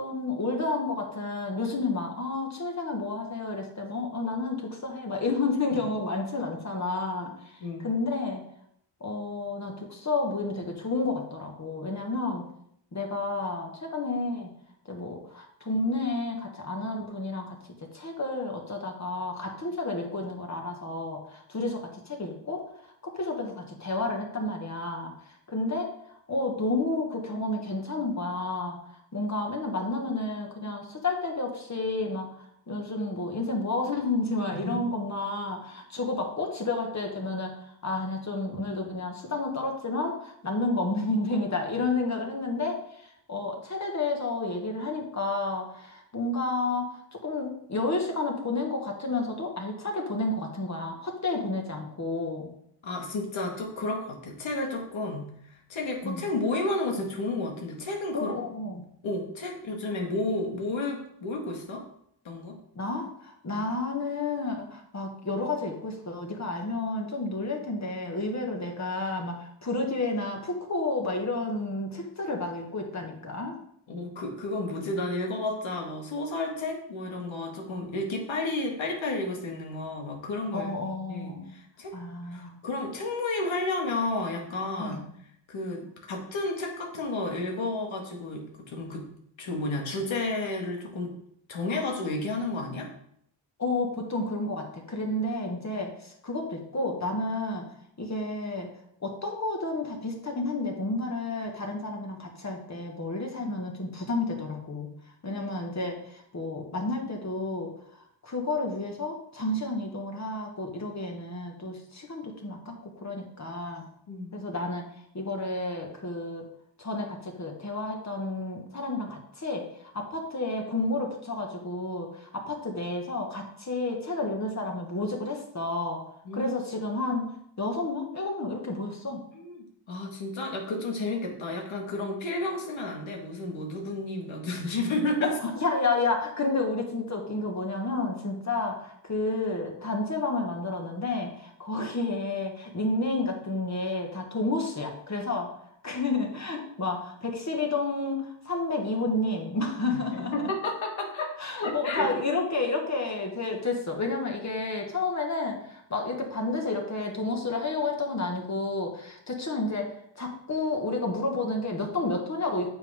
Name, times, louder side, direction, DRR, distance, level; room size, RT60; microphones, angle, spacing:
voice 1, 0.0-8.4 9.0-12.4 12.9-14.5 14.9-17.6 17.9-22.7 23.0-25.9 26.3-28.8 29.1-32.3 32.7-37.5 37.8-52.5 56.0-56.2 58.1-58.9 62.8-73.6 80.5-81.5 81.9-82.6 84.8-85.0 85.8-85.9 93.6-97.7 98.0-98.7 99.0-104.9 105.2-107.7 108.2-113.9 114.3-114.9 115.1-116.4 116.8-119.7 119.9-126.1 126.3-127.3 127.6-129.2 135.2-145.5 145.8-150.5 151.4-162.7, left 2 dB, 35° left, 2 dB, 2.0 m, -31 dB
voice 2, 52.8-55.4 55.7-58.3 58.7-61.9 62.2-62.6 63.5-63.6 73.9-82.0 82.3-85.0 85.5-89.1 89.4-91.1 91.5-92.9 114.1-114.3 126.3-126.5 129.3-135.5 149.9-152.1, left 2 dB, 80° left, 1 dB, 2.2 m, -32 dB
9.0 x 7.2 x 3.8 m, 0.69 s
wide cardioid pair, 105°, 46 cm